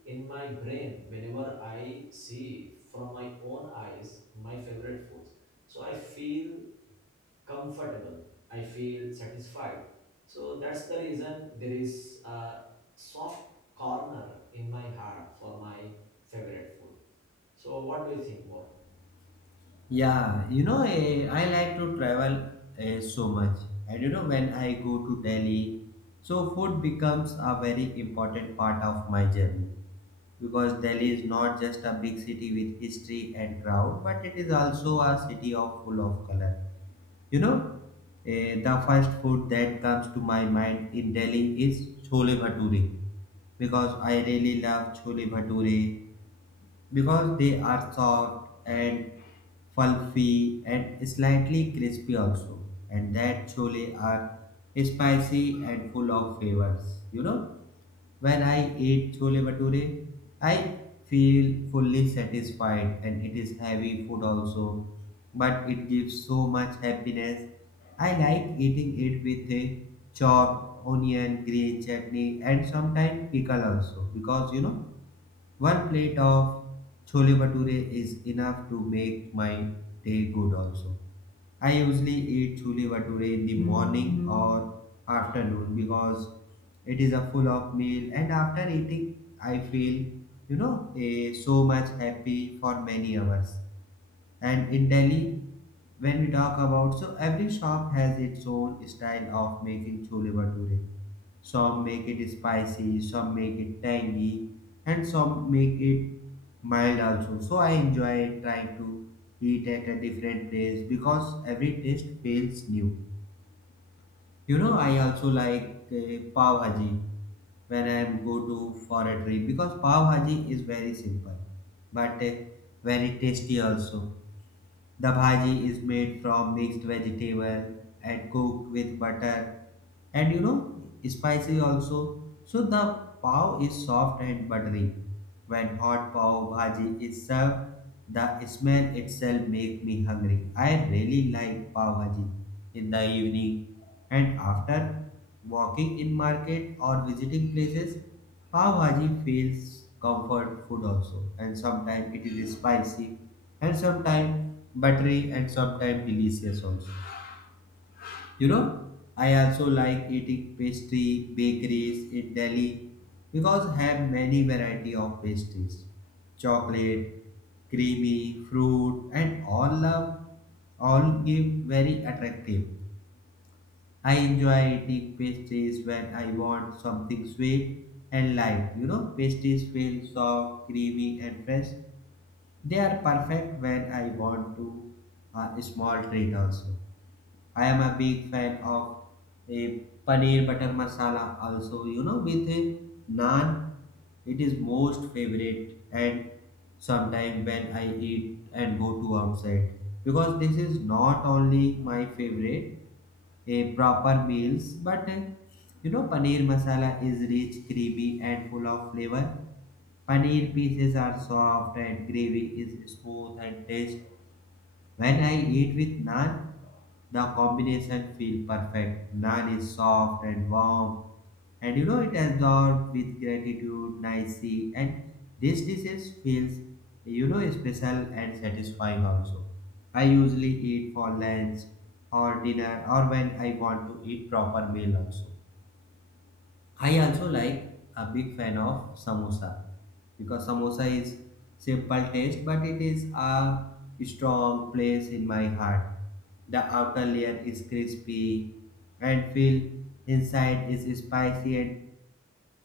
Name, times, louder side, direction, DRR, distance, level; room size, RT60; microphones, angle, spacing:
voice 1, 0.0-5.2 5.7-6.6 7.5-8.2 8.5-9.8 10.3-12.6 13.0-13.4 13.8-15.9 16.3-16.9 17.6-18.7, equal, 65° right, -4 dB, 1.5 m, -38 dB
voice 2, 19.9-22.5 22.8-23.6 23.9-25.8 26.3-29.7 30.4-36.5 37.3-37.7 38.2-41.8 42.1-42.9 43.6-45.9 46.9-49.3 49.8-52.6 52.9-54.3 54.8-56.8 57.1-57.5 58.2-60.0 60.4-60.8 61.1-64.8 65.3-67.4 67.9-69.8 70.2-74.8 75.6-76.6 77.1-79.7 80.0-80.9 81.6-84.7 85.1-86.3 86.8-89.1 89.4-90.1 90.5-93.5 94.4-95.3 96.0-100.8 101.4-104.4 104.9-106.1 106.6-109.0 109.4-113.0 114.5-117.0 117.7-121.4 121.9-122.4 122.8-124.1 125.0-127.7 128.0-129.5 130.1-132.1 132.5-134.9 135.5-137.6 138.1-142.3 142.7-143.6 144.1-144.9 145.4-147.9 148.5-153.1 153.6-154.4 154.7-157.4 158.0-158.8 159.2-162.8 163.3-165.7 166.4-167.1 167.7-170.2 170.8-172.7 174.0-177.7 178.1-181.7 182.6-184.8 185.3-186.8 187.6-188.9 189.5-189.8 190.1-192.7 193.1-193.6 194.3-195.6 195.9-196.2 196.8-199.7 200.0-202.6 203.5-205.3 205.8-209.3 210.1-213.9 215.0-216.4 217.1-221.0 221.6-224.9 225.4-226.5 227.1-229.4 229.9-231.6 232.1-235.2 236.8-237.6 238.0-239.5 240.2-241.1 241.7-243.7 244.0-245.9 246.5-248.4 249.0-249.7 250.1-251.7, left 3 dB, 45° left, 7 dB, 0.4 m, -27 dB
3.8 x 2.7 x 3.5 m, 0.77 s
head